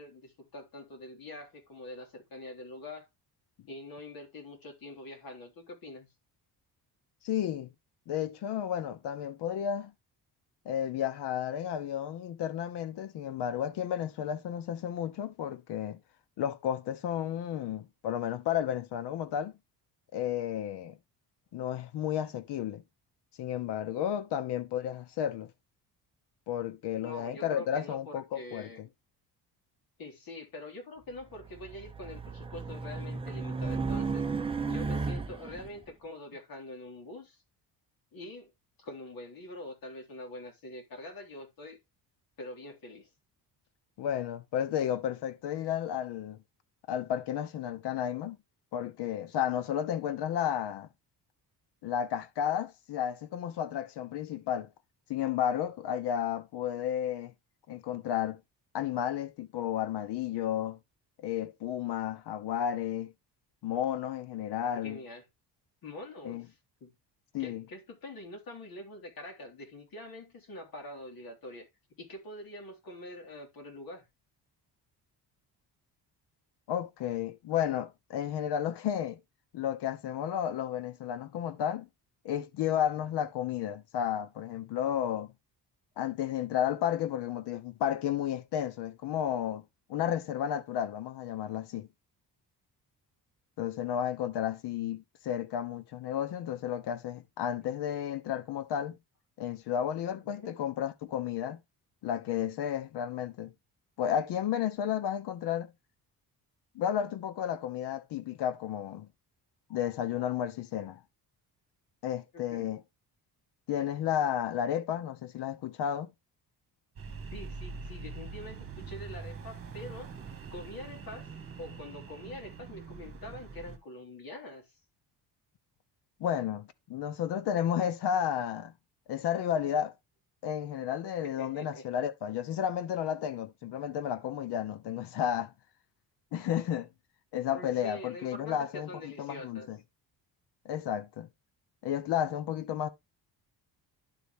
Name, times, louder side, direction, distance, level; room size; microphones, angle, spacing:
voice 1, 0.0-3.0 3.7-6.1 27.0-28.8 30.0-34.2 34.7-37.3 38.1-38.5 38.8-41.8 42.4-43.0 64.8-65.2 65.8-66.4 66.8-66.9 67.4-71.6 72.0-74.0 100.4-100.5 112.3-112.7 117.3-118.6 118.9-120.1 120.5-121.3 121.6-124.6 131.2-131.8 137.5-138.6 138.9-139.7, left 1 dB, 55° left, 3.4 m, -44 dB
voice 2, 7.2-7.7 8.1-9.9 10.6-16.0 16.4-19.5 20.1-21.0 21.5-22.8 23.4-25.5 26.5-28.9 44.0-46.4 46.9-48.4 48.7-50.9 51.8-54.7 55.1-57.3 57.7-58.4 58.7-60.8 61.2-63.1 63.6-65.0 66.2-66.5 67.3-67.7 76.7-79.2 79.5-81.9 82.2-85.3 86.0-89.6 89.9-91.9 93.6-99.0 99.4-101.6 102.0-103.5 104.0-105.7 106.7-109.1 109.7-111.0 112.0-112.8 113.7-116.1 126.2-128.7 129.1-129.9 130.4-135.5 136.3-136.9 137.3-139.8 140.6-141.3 141.8-142.9, left 10 dB, 80° left, 1.0 m, -32 dB
Race car auto racing, 31.3-35.7, right 4 dB, 15° right, 0.7 m, -34 dB
sound 1, 117.0-123.8, right 4 dB, 35° right, 2.0 m, -44 dB
11.0 x 4.2 x 3.6 m
cardioid pair, 145°, 41 cm